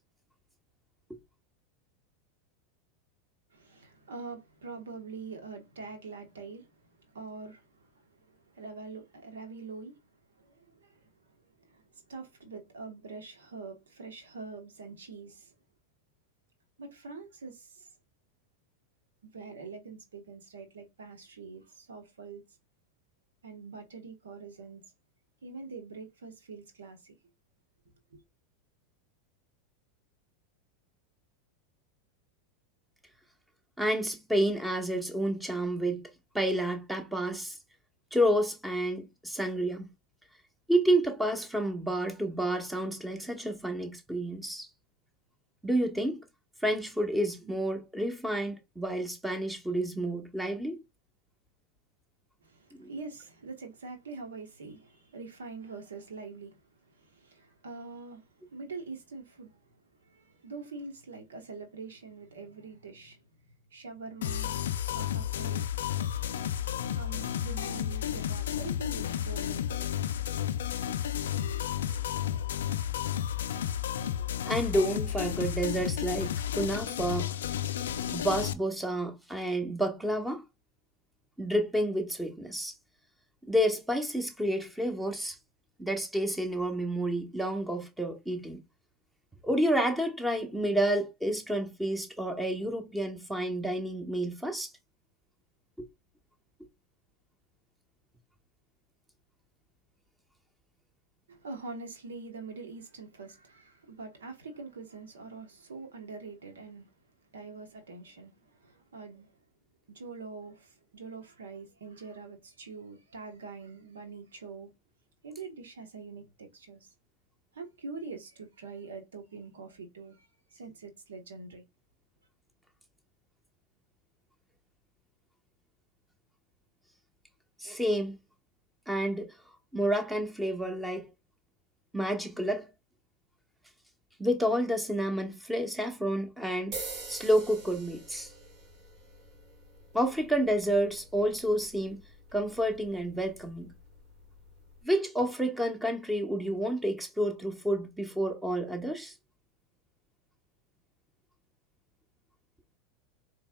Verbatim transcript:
Uh, probably a tagliatelle or ravalo- ravioli stuffed with a fresh herb, fresh herbs and cheese. But France is where elegance begins, right? Like pastries, soffles, and buttery croissants. Even their breakfast feels classy. And Spain has its own charm with paella, tapas, churros, and sangria. Eating tapas from bar to bar sounds like such a fun experience. Do you think French food is more refined while Spanish food is more lively? Yes, that's exactly how I see refined versus lively. Uh, Middle Eastern food, though, feels like a celebration with every dish. Shawarma, falafel, hummus, biryani, kebab, everything is so And don't forget desserts like kunafa, basbosa, and baklava dripping with sweetness. Their spices create flavors that stays in your memory long after eating. Would you rather try Middle Eastern feast or a European fine dining meal first? Uh, honestly, the Middle Eastern first, but African cuisines are also underrated and diverse attention. Uh, jollof, jollof rice, injera with stew, tagain, banicho. Every dish has a unique textures. I'm curious to try Ethiopian coffee too, since it's legendary. Same, and Moroccan flavor like magical with all the cinnamon, fla- saffron, and slow cooked meats. African desserts also seem comforting and welcoming. Which African country would you want to explore through food before all others?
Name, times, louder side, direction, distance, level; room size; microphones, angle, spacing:
voice 1, 3.5-15.5 16.8-17.9 19.2-22.4 23.4-24.8 25.4-27.1 28.1-28.2 52.4-59.7 60.0-63.2 63.7-65.7 66.9-70.1 72.2-73.0 101.3-106.9 107.3-109.3 109.9-114.7 115.2-116.9 117.5-121.6, right 4 dB, 90° right, 1.1 m, -45 dB
voice 2, 33.8-36.1 36.3-37.6 38.1-39.9 40.7-44.7 45.6-46.2 46.6-50.8 52.7-52.9 74.5-77.4 78.1-80.4 81.4-82.7 83.5-85.4 85.8-88.6 89.4-94.7 95.8-95.9 127.6-128.2 128.9-129.3 129.7-131.1 131.9-132.7 134.2-136.8 137.1-138.3 139.9-142.0 142.3-143.7 144.8-149.1, right 1 dB, 5° right, 1.0 m, -30 dB
sound 1, 64.2-78.5, left 10 dB, 85° left, 0.4 m, -32 dB
sound 2, 136.7-144.8, right 3 dB, 50° right, 1.9 m, -47 dB
4.3 x 3.2 x 2.2 m
hypercardioid pair, 105°, 0 cm